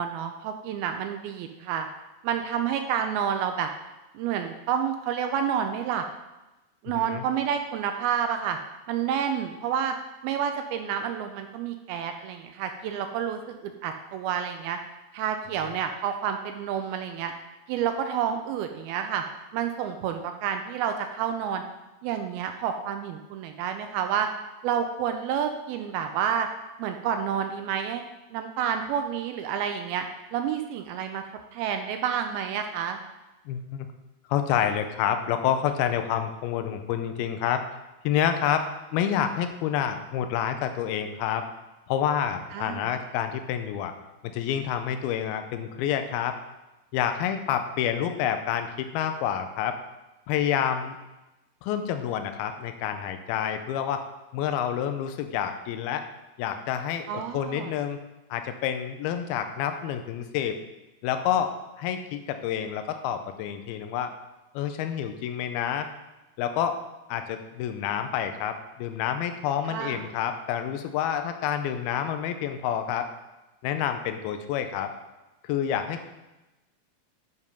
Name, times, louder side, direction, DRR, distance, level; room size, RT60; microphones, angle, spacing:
voice 1, 0.0-1.9 2.2-3.7 4.1-6.0 6.8-8.6 8.9-10.0 10.2-14.8 15.1-17.3 17.7-19.2 19.5-21.6 22.0-24.3 24.6-26.5 26.8-28.0 28.3-30.1 30.3-31.2 31.5-33.0 42.5-42.9 57.1-57.8 69.7-70.0, right 8 dB, 80° right, 6 dB, 2.3 m, -29 dB
voice 2, 6.9-7.2 33.5-33.9 34.3-37.6 38.0-41.5 41.9-43.9 44.2-46.4 46.9-49.8 50.3-51.0 51.6-54.0 54.3-56.0 56.4-57.0 57.3-58.0 58.3-60.6 61.0-61.5 61.8-64.1 64.5-65.9 66.4-66.8 67.1-73.1 73.6-74.9 75.4-76.1, left 9 dB, 80° left, 8 dB, 2.5 m, -28 dB
9.7 x 5.3 x 5.2 m, 1.0 s
omnidirectional pair, 4.6 m